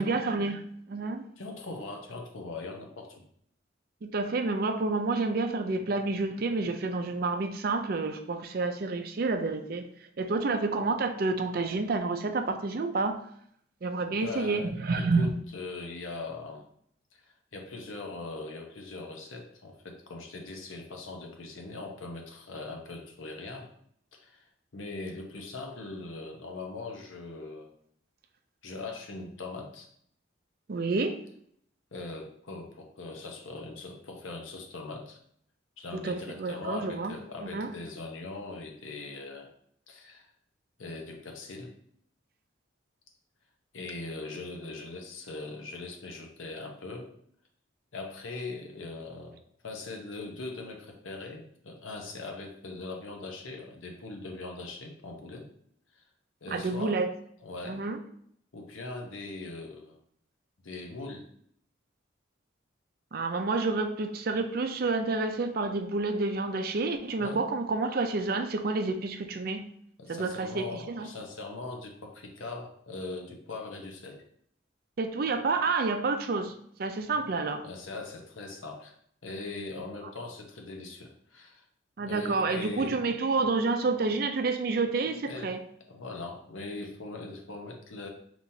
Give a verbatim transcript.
Bien faire lire. Mhm. Tu en trouveras, tu en trouveras, il y en a partout. Tout à fait, mais moi pour le moment j'aime bien faire des plats mijotés, mais je fais dans une marmite simple, je crois que c'est assez réussi la vérité. Et toi tu l'as fait comment t'as te- ton tagine, t'as une recette à partager ou pas? J'aimerais bien essayer. Ben, écoute, euh, il y a, il y a plusieurs, euh, il y a plusieurs recettes. En fait, comme je t'ai dit, c'est une façon de cuisiner. On peut mettre euh, un peu de tout et rien. Mais le plus simple, euh, normalement, je, je hache une tomate Oui, euh, pour, pour que ça soit une sauce, pour faire une sauce tomate. Je la tout mets à fait, ouais, directement d'accord, je avec, vois. avec Mhm. des oignons et, des, euh, et du persil. Et euh, je, je laisse, euh, je laisse mijoter un peu. Et après, euh, enfin, c'est le- deux de mes préférés. Un, c'est avec de la viande hachée, des boules de viande hachée en boulet. Euh, Ah, des soit, boulettes. ouais, Mhm. ou bien des, euh, des moules. Ah, mais moi j'aurais plus, tu serais plus euh, intéressée par des boulettes de viande hachée. Tu mets quoi Ouais. comme, comment tu assaisonnes? C'est quoi les épices que tu mets? Ça doit être assez épicé, Sincèrement, non? sincèrement, du paprika, euh, du poivre et du sel. C'est tout, y a pas? Ah, y a pas autre chose. C'est assez simple alors. Ah, C'est c'est très simple. Et en même temps, c'est très délicieux. Ah, d'accord. Et du coup, tu Et, mets tout dans un seul tagine et tu laisses mijoter et c'est et prêt. voilà. Mais il faut, il faut mettre le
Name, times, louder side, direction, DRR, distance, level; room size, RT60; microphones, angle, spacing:
voice 1, 0.0-1.2 4.0-9.9 10.2-13.3 13.8-15.3 30.7-31.2 35.9-37.1 37.4-37.7 56.5-57.1 57.7-58.0 63.1-69.6 70.1-71.1 75.0-77.6 82.0-85.6, right 3 dB, 50° right, 7 dB, 0.4 m, -29 dB
voice 2, 1.4-3.2 14.1-14.7 15.0-16.7 17.2-23.7 24.1-24.5 24.7-27.7 28.6-29.9 31.9-35.2 35.8-39.5 39.9-40.3 40.8-41.7 43.7-47.1 47.9-55.5 56.0-56.1 56.4-57.0 57.4-57.8 58.5-60.0 60.6-61.3 67.2-67.4 70.0-74.2 77.1-77.2 77.6-78.9 79.2-81.6 82.1-83.0 85.3-85.6 85.9-88.1, left 3 dB, 85° left, 2 dB, 0.8 m, -41 dB
5.5 x 3.0 x 2.7 m, 0.67 s
head